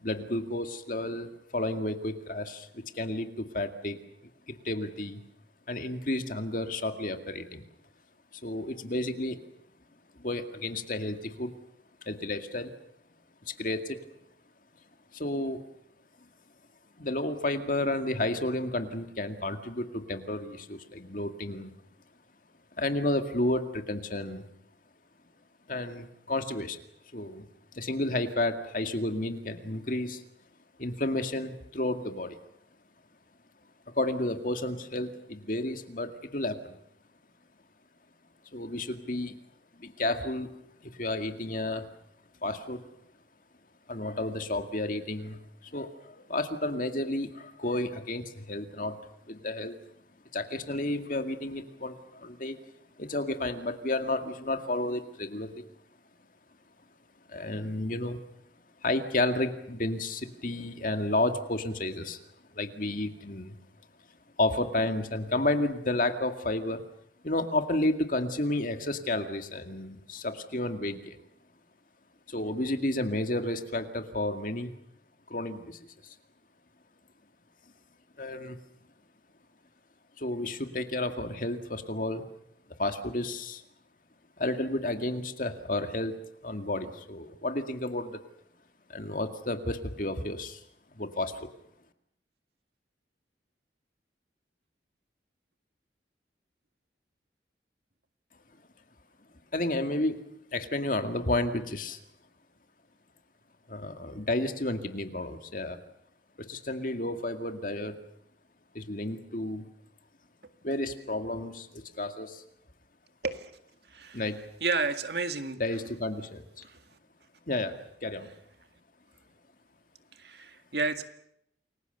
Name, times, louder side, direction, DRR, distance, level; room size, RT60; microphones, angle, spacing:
voice 1, 0.0-4.0 4.5-5.2 5.7-7.6 8.4-9.4 10.2-11.5 12.1-12.7 13.5-14.0 15.1-15.6 17.0-21.7 22.8-24.4 25.7-26.8 27.1-27.4 27.7-30.2 30.8-32.4 33.9-36.8 38.5-39.4 39.8-40.5 40.8-41.9 42.4-42.9 43.9-49.0 49.3-49.8 50.3-52.6 53.0-55.6 57.3-58.2 58.8-62.2 62.5-63.5 64.4-66.9 67.2-71.2 72.3-74.7 75.3-76.2 78.2-78.6 80.2-82.3 82.8-83.6 84.4-88.2 88.9-90.6 91.0-91.5 99.5-100.2 100.5-102.0 103.7-105.8 106.4-107.9 108.7-109.7 110.6-112.4 114.1-114.4 115.6-116.6 117.5-118.3, left 1 dB, 50° left, 7 dB, 2.2 m, -31 dB
voice 2, 113.9-114.2 114.6-115.6 116.6-116.8 120.1-121.0, right 4 dB, 65° right, 8 dB, 2.0 m, -31 dB
29.0 x 22.0 x 6.8 m, 0.75 s
head